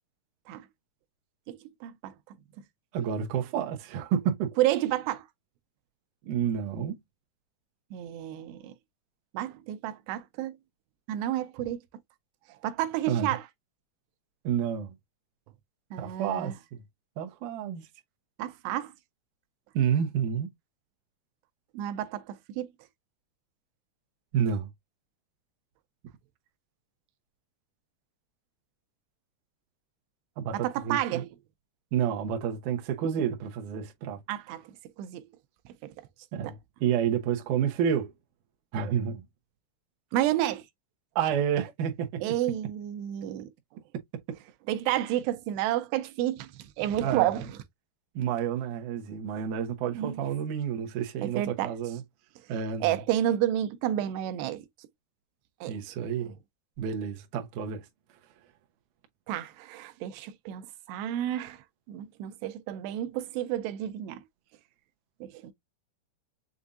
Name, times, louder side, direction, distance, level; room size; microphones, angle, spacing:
voice 1, 1.5-2.1 4.6-5.2 7.9-8.7 9.3-10.5 11.1-11.8 12.5-13.4 15.9-16.5 18.4-18.9 21.7-22.7 30.6-31.3 34.3-34.6 35.0-35.2 35.8-35.9 40.1-40.7 42.2-43.5 44.7-47.5 50.0-50.2 51.2-51.7 52.8-54.6 55.6-55.7 59.3-61.6 61.9-64.2 65.2-65.5, right 13 dB, 90° right, 2.8 m, -30 dB
voice 2, 2.9-4.5 6.2-7.0 13.1-13.4 14.4-14.9 16.0-16.8 17.2-17.9 19.7-20.5 24.3-24.7 30.4-31.3 31.9-34.2 36.3-38.1 38.7-39.2 41.2-42.2 44.1-44.4 47.0-47.4 48.2-52.0 52.5-53.0 55.7-56.4 56.8-57.9, right 8 dB, 70° right, 2.0 m, -30 dB
7.0 x 2.4 x 2.6 m
omnidirectional pair, 4.8 m